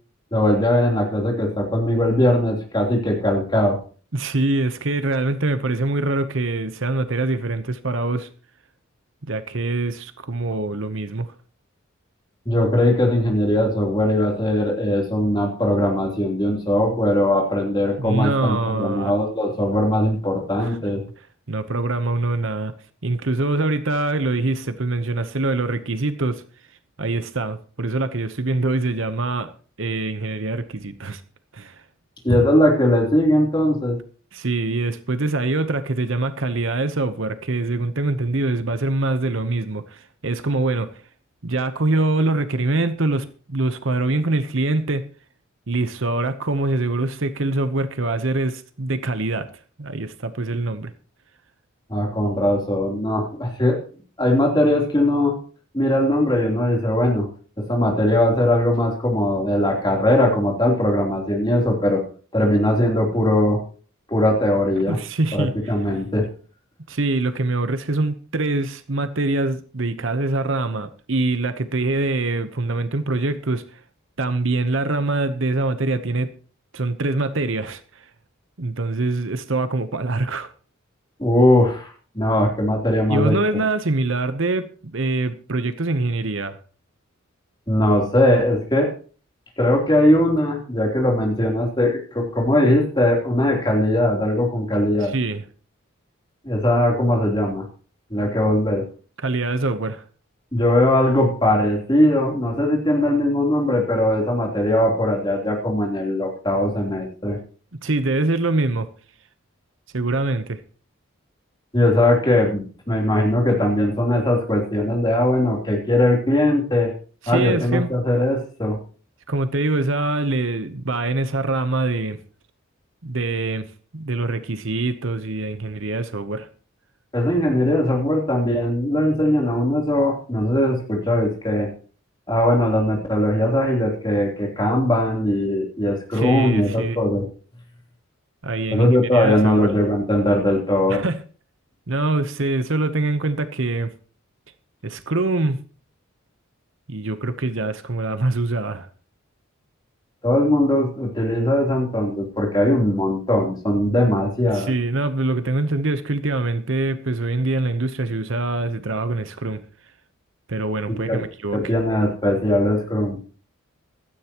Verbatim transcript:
Lo vuelve a ver en la clase que está conmigo el viernes, casi que calcado. Sí, es que realmente me parece muy raro que sean materias diferentes para vos, ya que es como lo mismo. Yo creí que esa ingeniería de software iba a ser eso, una programación de un software o aprender cómo están No, programados los software más importantes. no programa uno nada. Incluso vos ahorita lo dijiste, pues mencionaste lo de los requisitos. Ahí está. Por eso la que yo estoy viendo hoy se llama eh, ingeniería de requisitos. Y esa es la que le sigue entonces. Sí, y después de esa hay otra que se llama calidad de software, que según tengo entendido es, va a ser más de lo mismo. Es como, bueno, ya cogió los requerimientos, los, los cuadró bien con el cliente, listo, ahora cómo se asegura usted que el software que va a hacer es de calidad. Ahí está pues el nombre. Ah, con razón, no. Es que hay materias que uno mira el nombre y uno dice, bueno, esta materia va a ser algo más como de la carrera, como tal, programación y eso, pero termina siendo puro, pura teoría, Sí, prácticamente. sí, lo que me aburre es que son tres materias dedicadas a esa rama y la que te dije de fundamento en proyectos, también la rama de esa materia tiene, son tres materias. Entonces esto va como para largo. Uf, no, qué materia ¿Y más vos no ves nada extensa. similar de eh, proyectos de ingeniería? No sé, es que creo que hay una, ya que lo mencionaste, co- ¿cómo dijiste? Una de calidad, algo con calidad. Sí, ¿Esa cómo se llama? La que vos ves. calidad de software. Yo veo algo parecido, no sé si tiene el mismo nombre, pero esa materia va por allá ya como en el octavo semestre. Sí, debe ser lo mismo, seguramente. Y esa que me imagino que también son esas cuestiones de, ah, bueno, ¿qué quiere el cliente? Ah, Sí, yo es tengo que que, hacer esto. como te digo, esa le va en esa rama de, de, de los requisitos y de ingeniería de software. Esa ingeniería de software también le enseñan a uno eso, no sé si has escuchado, es que, ah, bueno, las metodologías ágiles que, que Kanban y, y Scrum Sí, y esas sí, cosas. ahí en Eso yo ingeniería de todavía no lo software. llego a entender del todo. No, usted solo tenga en cuenta que Scrum, y yo creo que ya es como la más usada. Todo el mundo utiliza esa entonces porque hay un montón, son demasiadas. Sí, no, pues lo que tengo entendido es que últimamente, pues hoy en día en la industria se usa, se trabaja con Scrum, pero bueno, ¿Y puede que me qué, qué equivoque. tiene de especial Scrum?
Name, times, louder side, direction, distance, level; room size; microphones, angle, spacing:
voice 1, 0.3-3.8 12.4-21.0 32.2-34.0 51.9-53.8 54.2-55.3 55.7-57.3 57.6-62.0 62.3-63.6 64.1-65.0 65.3-66.3 81.2-83.6 87.7-88.9 89.6-95.1 96.4-97.7 98.1-98.9 100.5-107.4 111.7-116.9 117.3-118.8 127.1-131.7 132.3-137.3 138.7-141.0 150.2-154.7 160.9-161.2 161.5-163.2, left 1 dB, 20° left, 3.4 m, -20 dB
voice 2, 4.1-8.3 9.2-11.3 18.0-19.1 20.6-20.8 21.5-22.7 23.0-26.4 27.0-29.5 29.8-31.2 31.5-31.8 34.3-41.0 41.4-45.0 45.7-49.5 49.8-50.9 64.9-65.7 66.9-73.8 74.2-76.3 76.7-78.1 78.6-80.5 83.1-86.6 95.0-95.4 99.2-100.0 107.8-108.9 109.9-110.6 117.2-117.9 119.3-122.2 123.0-126.5 136.1-137.0 138.4-139.7 140.9-141.2 141.9-143.9 144.8-145.6 146.9-148.9 154.5-159.6 160.5-161.7, right 2 dB, 65° right, 1.0 m, -24 dB
16.5 x 13.0 x 3.0 m
head